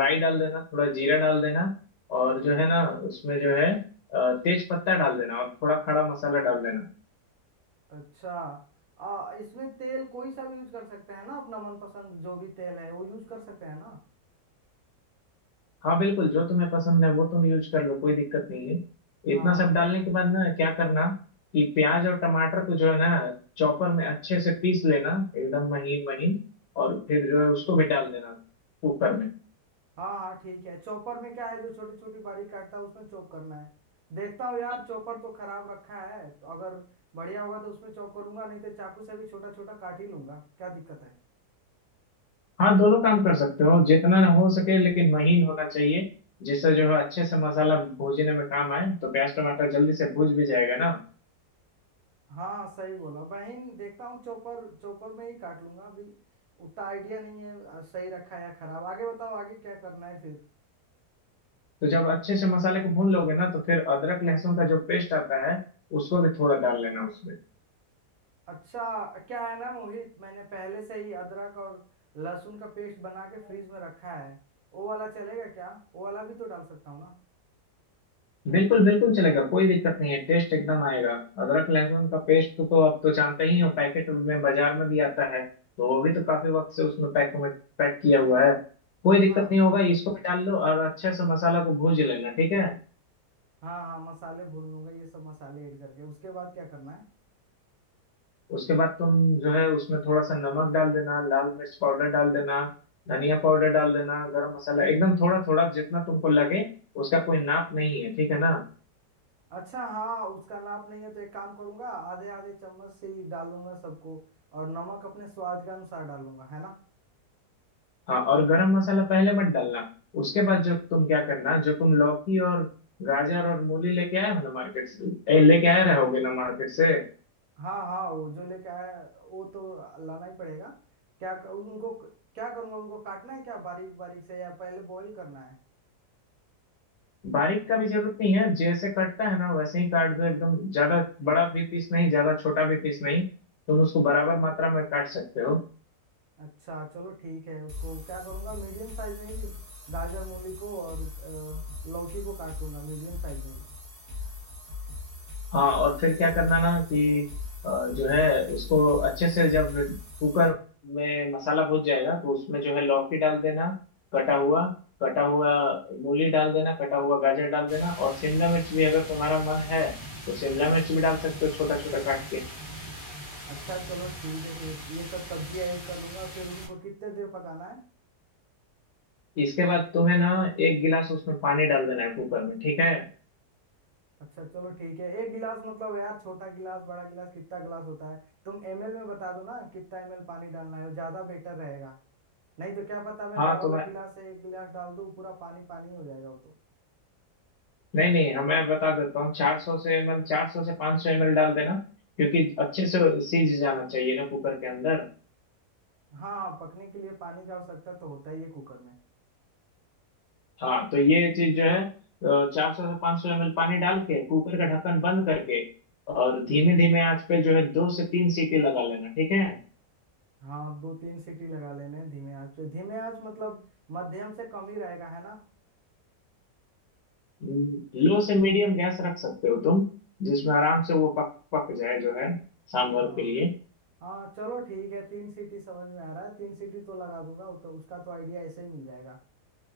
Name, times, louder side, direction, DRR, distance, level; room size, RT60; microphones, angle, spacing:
voice 1, 0.0-1.7 2.1-3.8 4.1-6.9 15.8-18.8 19.2-21.1 21.5-26.4 26.8-28.3 28.8-29.3 42.6-46.1 46.4-51.0 61.8-65.6 65.9-67.3 78.4-85.4 85.8-87.5 87.8-88.6 89.0-92.8 98.5-102.7 103.1-106.7 106.9-108.6 118.1-119.8 120.1-122.7 123.0-127.0 137.2-143.3 143.7-145.6 155.5-157.3 157.6-159.9 160.2-160.5 160.8-163.8 164.1-164.7 165.0-169.9 170.3-172.4 179.4-183.0 193.4-193.8 197.9-201.8 202.2-205.1 210.6-211.9 212.2-215.6 216.1-219.6 227.4-229.9 230.2-232.4 232.7-233.5, left 2 dB, 80° left, -1 dB, 1.4 m, -24 dB
voice 2, 7.9-8.6 9.0-14.0 19.3-19.7 30.0-33.7 34.1-36.8 37.1-41.1 52.3-56.1 56.6-60.4 68.5-71.8 72.1-74.4 74.7-77.1 89.3-89.5 93.6-97.0 109.5-114.2 114.5-116.8 127.6-130.7 131.2-132.1 132.3-135.6 146.4-149.6 149.9-153.6 173.4-177.8 184.3-188.2 188.4-192.0 192.6-196.5 206.1-208.9 220.4-223.6 223.9-225.4 233.0-233.3 234.0-239.2, right 3 dB, 65° right, 0 dB, 1.0 m, -38 dB
sound 1, 147.7-160.5, left 4 dB, 40° right, 1.1 m, -39 dB
sound 2, 167.7-176.7, equal, 45° left, 0.7 m, -41 dB
2.9 x 2.2 x 2.4 m, 0.37 s
omnidirectional pair, 1.8 m